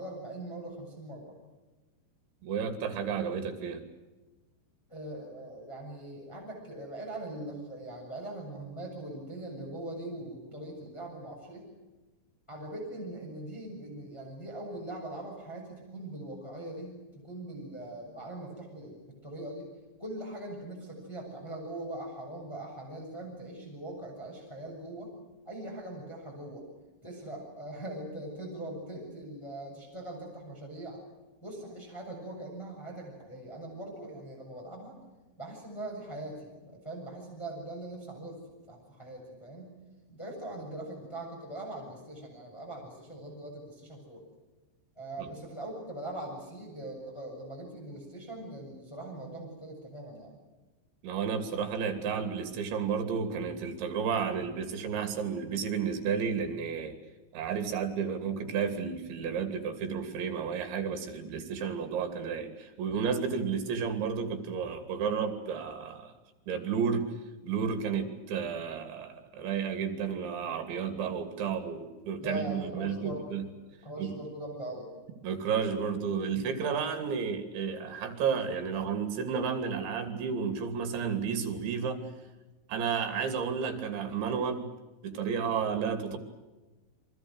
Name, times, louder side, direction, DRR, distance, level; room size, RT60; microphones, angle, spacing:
voice 1, 0.0-1.3 4.9-11.6 12.5-19.7 20.0-25.1 25.4-26.6 27.0-31.0 31.4-35.0 35.4-39.8 40.1-44.2 45.0-50.4 71.4-71.5 72.2-73.4 73.8-74.9, right 1 dB, 5° left, -1 dB, 6.8 m, -41 dB
voice 2, 2.4-3.8 45.2-45.3 51.0-56.9 57.3-66.1 66.5-67.1 67.4-73.5 74.0-74.2 75.2-82.1 82.7-84.7 85.0-86.2, right 6 dB, 75° right, 7 dB, 5.2 m, -32 dB
30.0 x 23.5 x 6.5 m, 1.2 s
omnidirectional pair, 5.3 m